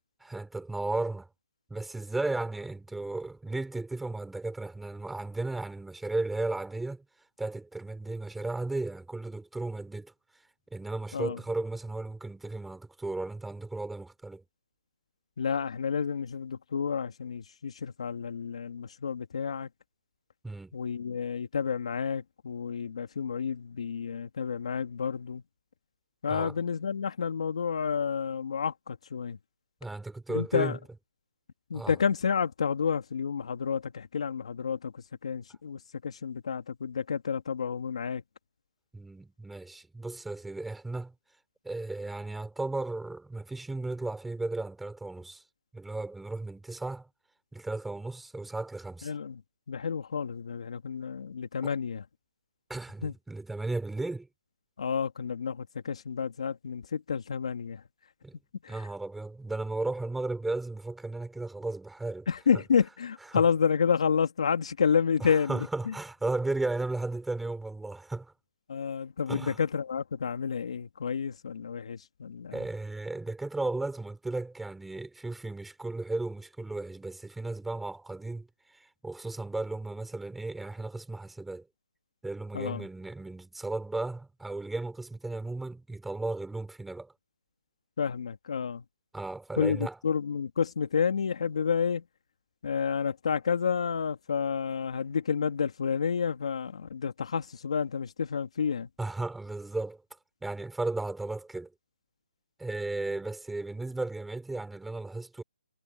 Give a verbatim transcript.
انت تنورنا. بس ازاي يعني انتوا ليه بتتفقوا مع الدكاترة؟ احنا عندنا يعني المشاريع اللي هي العادية بتاعت الترمات دي مشاريع عادية، يعني كل دكتور ومادته. انما مشروع اه، التخرج مثلا هو اللي ممكن نتفق مع دكتور، ولا انت عندكم الوضع مختلف؟ لا احنا لازم نشوف الدكتور عشان يش- يشرف على ال- المشروع بتاعك، امم. ويتابع معاك، ويبقى في معيد بيتابع معاك برضو. اه. فبالنسبة لنا احنا الموضوع آه، معقد شوية. يعني انت كنت قلت لي انت انت. انت اه. كام ساعة بتاخدوها في اليوم؟ محاضراتك، احكي لي عن محاضراتك والسكاشن والسكاشن بتاعتك، والدكاترة طبعهم معاك. مم، ماشي. بص يا سيدي، احنا آه، يعني يعتبر ما فيش يوم بنطلع فيه بدري عن تلاتة ونص، اللي هو بنروح من تسعة لتلاتة ونص وساعات لخمسة. حلو. ده حلو خالص. ده احنا كنا لتمانية. لتمانية بالليل. اه، كنا بناخد سكاشن بعد ساعات من ستة لتمانية. يا نهار أبيض، ده أنا لما بروح المغرب بيأذن بفكر إن أنا كده خلاص بحارب. خلاص، ده انا كده خلصت، محدش يكلمني تاني. اه، بيرجع ينام لحد تاني يوم والله. آه، طب والدكاترة معاكم تعملها ايه؟ كويس ولا وحش ولا؟ آه، دكاترة والله زي ما قلت لك، يعني في في مش كله حلو ومش كله وحش، بس في ناس بقى معقدين. وخصوصا بقى اللي هم مثلا ايه، يعني احنا قسم حاسبات، ده اللي هم جايين اه، من من اتصالات بقى، او اللي جاي من قسم تاني عموما يطلعوا غلهم فينا بقى. فاهمك. اه، اه، كل فلان. دكتور من قسم تاني يحب بقى ايه؟ آه، انا بتاع كذا، فهديك المادة الفلانية، فده تخصص بقى انت مش تفهم فيها. بالظبط، يعني فرد عضلات كده. آه، بس بالنسبة لجامعتي يعني اللي انا لاحظته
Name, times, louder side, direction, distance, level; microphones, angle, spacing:
voice 1, 0.2-1.3 1.7-7.0 7.4-10.1 10.7-14.4 20.4-20.7 26.3-26.5 29.8-30.8 31.7-32.0 38.9-41.1 41.6-45.4 45.7-47.1 47.5-49.1 51.6-51.7 52.7-54.3 58.2-58.4 58.7-62.3 62.5-62.6 63.3-63.4 65.2-68.3 69.3-69.6 72.5-78.5 78.7-81.6 82.2-87.1 89.1-89.9 99.0-100.0 100.4-101.7 102.6-105.4, right 2 dB, ahead, 3.2 m, -35 dB
voice 2, 15.4-19.7 20.7-25.4 26.2-29.4 30.3-30.8 31.7-38.2 49.0-49.4 49.7-52.0 53.0-53.1 54.8-57.8 58.6-58.7 62.3-65.6 65.9-66.0 68.7-72.7 82.5-82.8 88.0-88.8 89.6-92.0 92.6-98.9, left 6 dB, 45° left, 2.3 m, -30 dB
hypercardioid pair, 175°, 5 cm